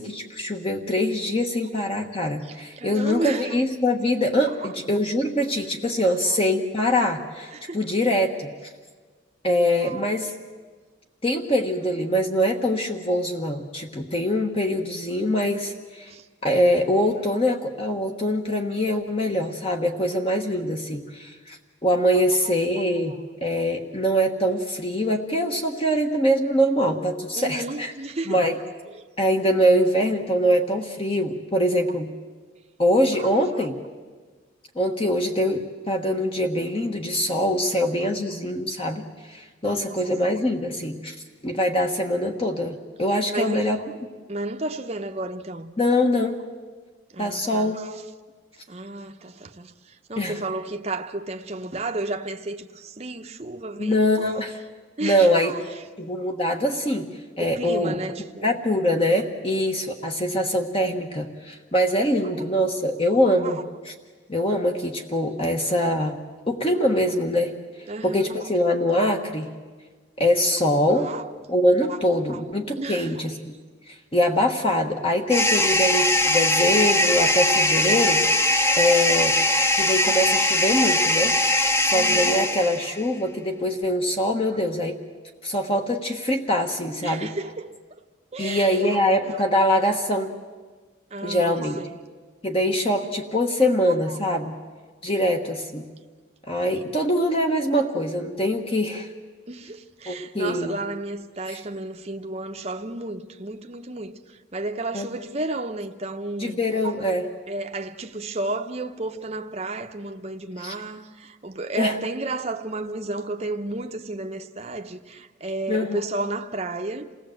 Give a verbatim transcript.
que, tipo, choveu três dias sem parar, cara. Eu nunca Caramba. vi isso na vida. Ah, Eu juro pra ti, tipo assim, ó, sem parar. Tipo, direto. É, mas tem um período ali, mas não é tão chuvoso, não. Tipo, tem um períodozinho, mas é, o outono, é, a co- o outono para mim é o melhor, sabe? É a coisa mais linda, assim. O amanhecer é, não é tão frio, é porque eu sou friorenta mesmo, normal, tá tudo certo. Uhum. Mas ainda não é o inverno, então não é tão frio. Por exemplo, hoje, ontem, ontem e hoje deu, tá dando um dia bem lindo de sol, o céu bem azulzinho, sabe? Nossa, coisa Nossa. mais linda, assim. E vai dar a semana toda. Eu acho que é Mas, o melhor. mas não tá chovendo agora, então. Não, não. Tá Ah, tá. sol. Ah, tá, tá, tá. Não, você falou que, tá, que o tempo tinha mudado, eu já pensei, tipo, frio, chuva, vento, Não, não. Aí, tipo, mudado assim. o É, clima, o, né? a Tipo, temperatura, né? Isso, a sensação térmica. Mas é lindo. Nossa, eu amo. Eu amo aqui, tipo, essa. O clima mesmo, né? Porque, tipo aham. assim, lá no Acre. É sol o ano todo, muito quente, assim, e abafado. Aí tem o período ali de dezembro até fevereiro, é, que daí começa a chover muito, né? Só que daí é aquela chuva que depois vem o sol, meu Deus, aí só falta te fritar, assim, sabe? E aí é a época da alagação, Ah, geralmente. sei. Que daí chove tipo uma semana, sabe? Direto, assim. Aí todo ano é a mesma coisa, não tem o que, o Nossa, lá que... na minha cidade também no fim do ano chove muito, muito, muito, muito. Mas é aquela chuva de verão, né? De Então, verão, é. é, a gente, tipo, chove e o povo tá na praia tomando banho de mar. O- É até engraçado com uma visão que eu tenho muito assim da minha cidade, é o Aham. pessoal na praia.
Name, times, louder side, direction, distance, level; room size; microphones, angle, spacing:
voice 1, 0.0-8.5 9.4-10.3 11.2-16.1 16.4-21.6 21.8-23.1 23.4-27.9 28.3-28.6 29.2-32.1 32.8-33.7 34.7-39.0 39.3-41.1 41.4-43.8 45.8-46.4 47.2-47.8 50.2-50.3 53.8-54.5 55.0-55.5 56.0-57.1 57.4-58.0 58.4-63.6 63.8-63.9 64.3-67.5 68.0-69.5 70.2-71.1 71.5-73.5 73.9-78.4 78.8-79.4 79.8-81.4 81.8-85.0 85.4-87.3 88.4-90.3 91.2-91.8 92.4-94.5 95.0-95.8 96.5-99.1 100.1-100.8 101.5-101.6 104.9-105.1 106.4-107.2 110.6-110.7 111.8-112.0 115.7-116.0, equal, 30° left, 1.3 m, -23 dB
voice 2, 2.4-3.6 4.6-4.7 7.5-7.8 9.8-10.0 16.1-16.3 17.3-17.4 27.4-28.4 28.9-29.0 33.1-33.7 39.7-40.2 43.3-43.9 44.3-45.7 47.1-48.1 48.7-54.4 55.0-55.8 57.4-58.6 63.4-63.6 67.9-68.5 70.9-71.4 71.9-73.2 75.6-75.7 81.9-82.7 87.0-87.8 88.3-89.2 91.1-92.0 94.1-94.2 95.1-95.4 99.5-106.6 107.5-117.1, right 2 dB, 30° right, 0.9 m, -33 dB
sound 1, 75.3-83.0, left 1 dB, 15° left, 0.7 m, -21 dB
28.0 x 17.5 x 7.8 m
head